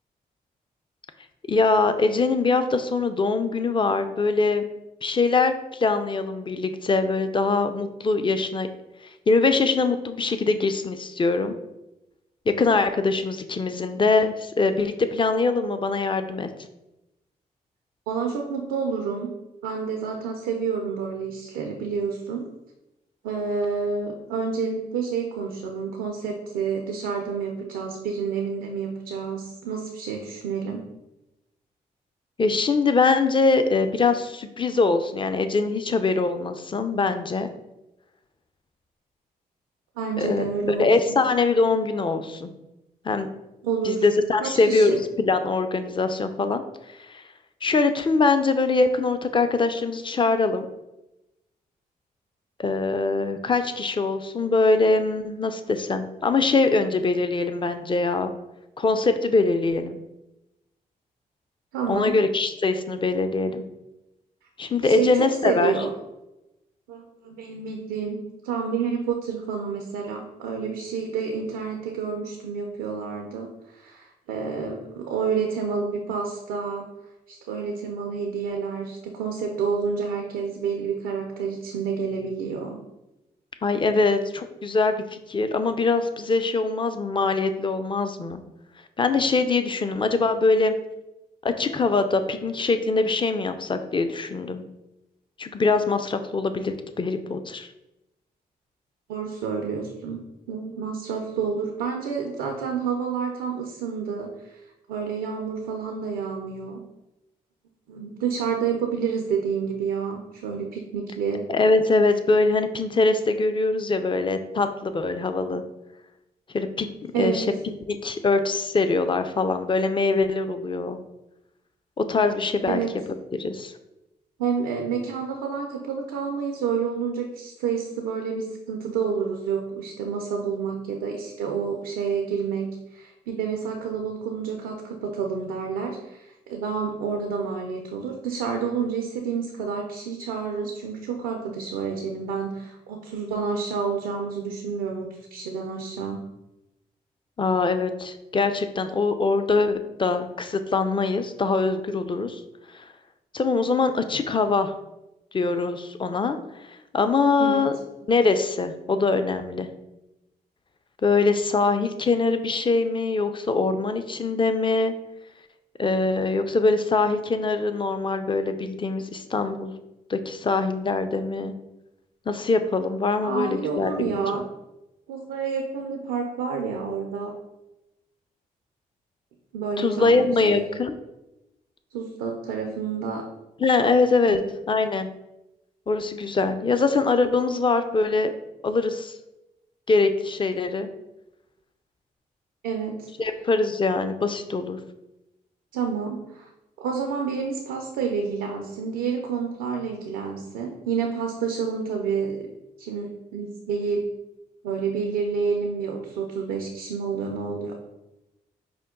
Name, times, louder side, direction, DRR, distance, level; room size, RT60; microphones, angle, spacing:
voice 1, 1.5-4.6 5.0-8.7 9.3-11.5 12.5-16.5 32.4-37.5 40.2-40.5 40.8-42.5 43.0-43.3 43.8-46.6 46.9-47.2 47.6-50.7 52.6-58.3 58.8-60.0 61.9-63.6 64.6-65.7 83.6-88.4 89.0-90.7 91.4-94.6 95.4-97.7 111.5-115.6 116.5-117.5 117.9-121.0 122.0-122.8 123.3-123.7 147.4-152.4 152.7-152.8 153.3-154.7 155.3-156.6 156.9-157.7 158.1-159.7 161.0-164.9 165.8-169.7 170.1-171.5 172.3-173.9 179.8-180.9 183.6-184.4 184.7-185.1 185.9-188.3 188.6-189.1 189.9-190.9 193.2-194.8, left 3 dB, 25° left, 9 dB, 0.5 m, -23 dB
voice 2, 18.1-19.3 19.6-22.5 23.2-30.8 40.0-41.2 43.6-44.0 44.4-45.0 61.7-62.1 64.8-65.9 66.9-76.9 77.3-82.8 99.1-100.2 100.5-104.6 104.9-106.8 107.9-111.5 117.1-117.5 122.7-122.9 124.4-146.2 157.4-157.6 173.2-174.4 175.1-177.3 179.5-180.6 181.9-183.3 184.3-184.4 192.6-193.1 195.7-196.5 196.8-202.4 202.8-204.0 204.6-207.7, right 6 dB, 90° right, 2 dB, 0.5 m, -29 dB
5.0 x 2.2 x 3.6 m, 0.94 s
hypercardioid pair, 45°, 18 cm